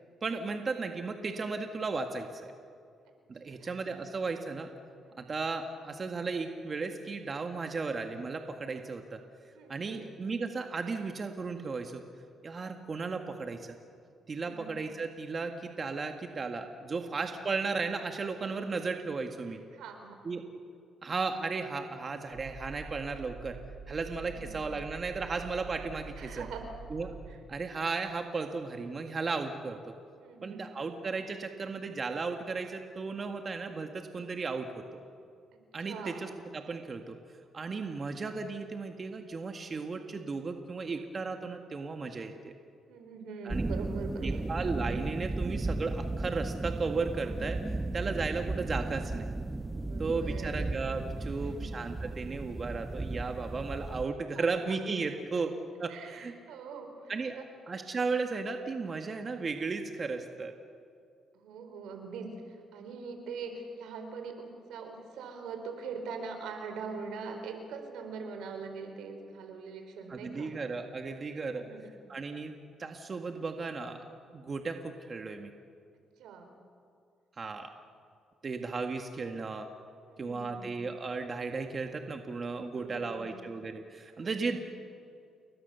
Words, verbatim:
पण म्हणतात ना, की मग त्याच्यामध्ये तुला वाचायचंय. आता ह्याच्यामध्ये असं व्हायचं ना, आता असं झालं एक वेळेस, की डाव माझ्यावर आले. मला पकडायचं होतं आणि मी कसा आधीच विचार करून ठेवायचो, यार कोणाला पकडायचं? तिला पकडायचं, तिला की त्याला की त्याला? जो फास्ट पळणार आहे ना, अशा लोकांवर नजर ठेवायचो मी, की हा अरे हा हा झाड्या आहे, हा नाही पळणार लवकर. ह्यालाच मला खेचावं लागणार, नाहीतर हाच मला पाठीमागे खेचेल किंवा अरे हा आहे, हा पळतो भारी, मग ह्याला आउट करतो. पण त्या आउट करायच्या चक्करमध्ये ज्याला आउट करायचं तो न होता आहे ना, भलतंच कोणतरी आउट होतो आणि त्याच्यासोबत आपण खेळतो आणि मजा कधी येते माहिती आहे का? जेव्हा शेवटचे दोघं किंवा एकटा राहतो ना, तेव्हा मजा येते. आणि एका लाईनीने तुम्ही सगळं अख्खा रस्ता कव्हर करताय, त्याला जायला कुठं जागाच नाही. तो बिचारा गपचूप शांततेने उभा राहतो. "या बाबा मला आउट करा, मी येतो." आणि अशा वेळेस आहे ना, ती मजा आहे ना, वेगळीच खरंच तर. अगदी खरं, अगदी खरं. आणि त्याचसोबत बघा ना, गोट्या खूप खेळलोय मी. हां, ते दहा वीस खेळणं किंवा ते अ, डाय-डाय खेळतात ना, पूर्ण गोट्या लावायचे वगैरे. आता जे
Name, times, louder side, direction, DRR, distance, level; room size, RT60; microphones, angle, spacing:
voice 1, 0.2-2.5 3.3-4.7 5.2-9.2 9.7-12.0 12.4-13.8 14.3-19.6 20.2-20.4 21.0-23.6 23.9-26.5 26.9-27.1 27.5-29.9 30.4-35.0 35.7-37.2 37.5-42.5 43.4-43.6 44.2-47.6 47.9-49.3 50.0-55.5 55.8-56.3 57.1-57.4 57.7-60.5 70.1-71.6 72.1-72.5 72.8-74.0 74.3-75.5 77.4-77.7 78.4-79.7 80.2-84.6, right 4 dB, 40° right, 5 dB, 1.8 m, -35 dB
voice 2, 9.5-10.1 14.3-14.7 17.0-17.1 19.5-20.2 23.9-24.5 26.2-26.7 27.3-27.4 30.2-30.6 35.5-36.2 42.9-44.5 49.8-50.5 51.2-51.7 54.3-54.5 55.9-57.4 61.3-70.5 71.5-71.9 76.2-76.5 80.1-80.7 82.7-83.4 84.2-84.5, right 5 dB, 85° right, 5 dB, 4.3 m, -43 dB
sound 1, 22.3-27.3, right 4 dB, 60° right, 6.6 m, -46 dB
sound 2, 43.5-54.0, right 2 dB, 20° right, 0.9 m, -35 dB
29.5 x 22.0 x 7.0 m, 2.3 s
cardioid pair, 90°, 0 cm